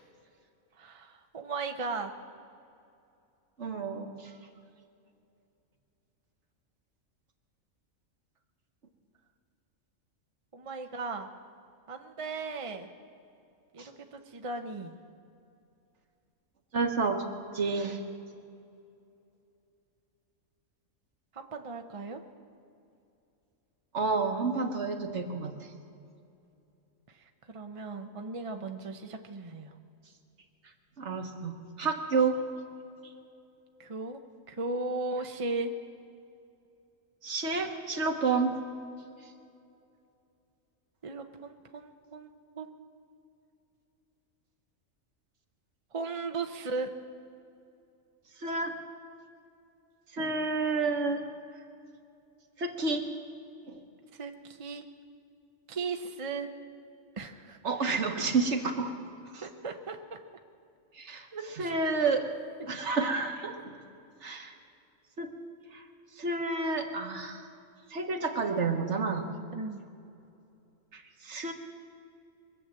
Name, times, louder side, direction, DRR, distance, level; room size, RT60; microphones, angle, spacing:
voice 1, 0.8-2.1 10.5-11.3 11.9-12.9 13.7-15.0 21.3-22.2 27.1-29.7 33.8-34.2 34.5-35.7 41.0-42.8 45.9-46.9 54.1-54.8 55.7-56.5 57.2-57.6 59.4-60.2 61.3-61.7 62.6-62.8 69.5-69.8, right 3 dB, 30° right, 5 dB, 0.7 m, -37 dB
voice 2, 3.6-4.3 13.8-13.9 16.7-17.2 17.5-18.0 23.9-25.5 31.0-32.4 37.2-38.6 48.4-48.8 50.1-51.2 52.6-53.0 53.7-53.8 57.6-58.9 59.3-59.4 61.0-61.3 61.6-62.2 62.7-63.8 64.2-64.5 65.2-65.3 65.7-65.8 66.2-67.4 67.9-69.3 70.9-71.5, right 4 dB, 60° right, 4 dB, 1.6 m, -30 dB
23.5 x 8.1 x 7.5 m, 2.6 s
omnidirectional pair, 1.4 m